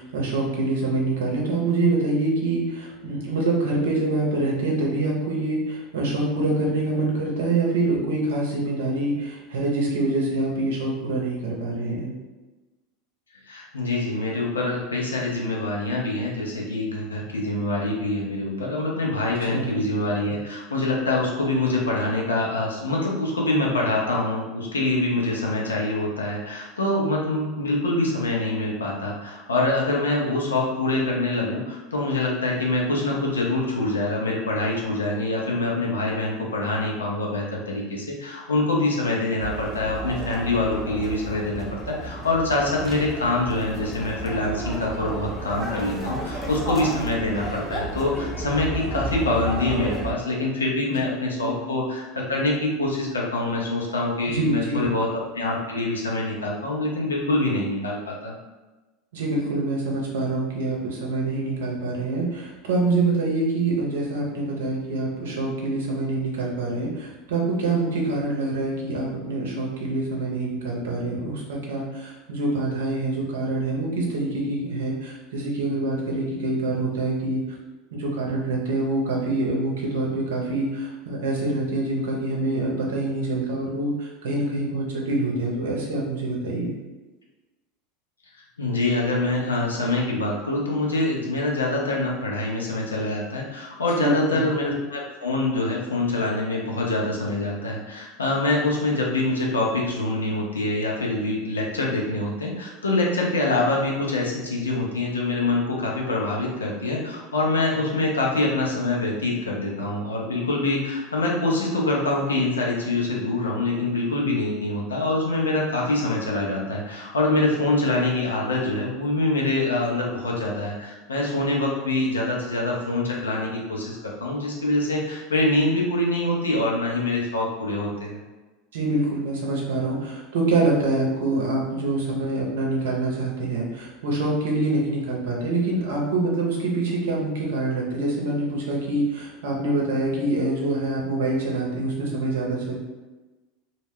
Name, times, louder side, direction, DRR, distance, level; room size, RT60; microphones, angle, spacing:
voice 1, 0.0-12.1 19.5-19.8 50.9-51.0 51.4-51.6 54.3-54.9 59.1-77.4 77.9-86.7 93.9-94.4 128.7-142.7, right 2 dB, 75° right, -1 dB, 0.7 m, -25 dB
voice 2, 13.5-58.3 88.6-128.2, left 2 dB, 90° left, -2 dB, 0.5 m, -25 dB
sound 1, 39.4-50.1, right 1 dB, 5° left, 0.6 m, -32 dB
2.2 x 2.1 x 3.4 m, 1.2 s
hypercardioid pair, 85°, 0 cm